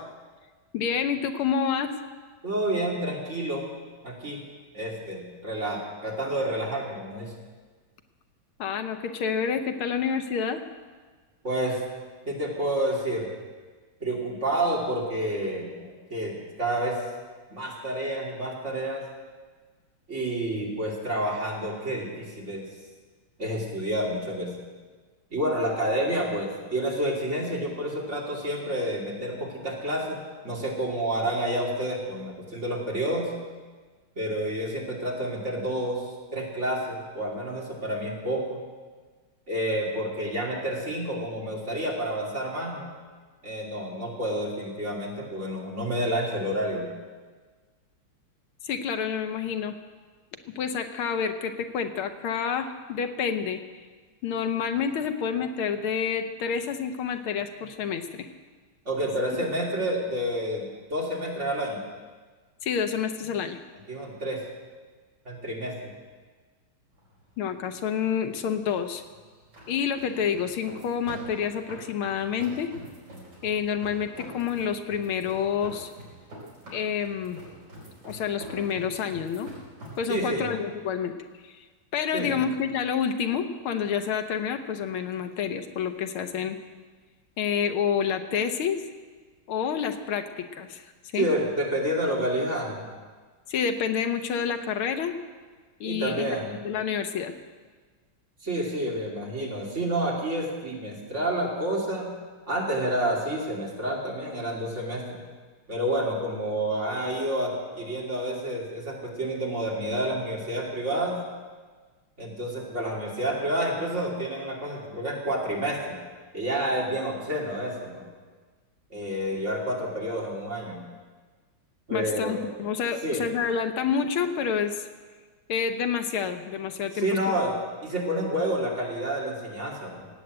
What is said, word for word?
Bien, ¿y tú cómo vas? Todo bien, tranquilo, aquí, este, rela- tratando de relajarme, como dice. Ah, no, qué chévere. ¿Qué tal la universidad? Pues, ¿qué te puedo decir? Preocupado porque que cada vez más tareas y más tareas y pues trabajando, qué difícil es, es estudiar muchas veces. Y bueno, la academia pues tiene sus exigencias, yo por eso trato siempre de meter poquitas clases, no sé cómo harán allá ustedes con la cuestión de los periodos. Pero yo siempre trato de meter dos, tres clases, o al menos eso para mí es poco, eh, porque ya meter cinco como me gustaría para avanzar más, ¿no? Eh, no, no puedo definitivamente, porque no, no me da el ancho el horario. Sí, claro, yo me imagino. Pues acá, a ver, ¿qué te cuento? Acá depende. Normalmente se pueden meter de tres a cinco materias por semestre. Ok, pero es semestre de dos semestres al año. Sí, dos semestres al año. Aquí son tres, en trimestre. No, acá son, son dos. Y lo que te digo, cinco materias aproximadamente. Eh, normalmente como en los primeros, em, o sea, en los primeros años, ¿no? Pues son Sí, cuatro años sí, igualmente. Pero sí, digamos que ya lo último, cuando ya se va a terminar, pues son menos materias, por lo que se hacen eh, o la tesis o las prácticas, sí, de- ¿sí? dependiendo de lo que elija. Sí, depende mucho de la carrera Y y, y también de la universidad. sí, sí, me imagino. Sí, no, aquí es trimestral la cosa. Antes era así, semestral también, eran dos semestres. Pero bueno, como ha ido adquiriendo a veces esas cuestiones de modernidad de las universidades privadas, entonces, porque las universidades privadas incluso tienen una cosa que creo que es cuatrimestre, que ya es bien obsceno eso, ¿no? Eh, llevar cuatro periodos en un año. Bastante. O Pero sea, o sea, se sí. adelanta mucho, pero es eh, demasiado, demasiado Sí, tiempo estudiando. no, y se pone en juego la calidad de la enseñanza, ¿no?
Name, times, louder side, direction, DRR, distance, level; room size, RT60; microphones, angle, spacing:
voice 1, 0.7-1.9 8.6-10.6 48.6-49.7 50.5-53.6 54.2-58.3 62.6-63.6 67.4-69.0 69.7-72.7 73.4-75.9 76.7-77.4 78.0-79.5 80.0-81.1 81.4-81.6 81.9-86.6 87.4-88.8 89.5-90.8 91.1-91.3 93.5-95.1 95.8-96.3 96.6-97.3 121.9-124.9 125.5-127.1, left 7 dB, 90° left, 7 dB, 1.9 m, -28 dB
voice 2, 2.4-3.7 4.0-4.4 4.7-7.3 11.4-11.8 12.2-13.3 14.0-17.0 17.5-19.0 20.1-22.6 23.4-24.5 25.3-33.3 34.2-38.6 39.5-42.9 43.4-46.9 58.8-61.8 63.9-64.4 65.2-65.9 80.1-80.5 82.1-82.5 91.1-92.8 95.8-96.5 98.4-102.1 102.5-105.2 105.7-111.2 112.2-116.0 116.3-118.0 118.9-120.8 121.9-122.4 123.0-123.3 126.9-127.5 127.8-130.1, right 1 dB, 35° right, -3 dB, 3.1 m, -29 dB
sound 1, 66.9-80.3, equal, 65° right, 5.3 m, -45 dB
17.5 x 8.8 x 7.9 m, 1.4 s
omnidirectional pair, 2.3 m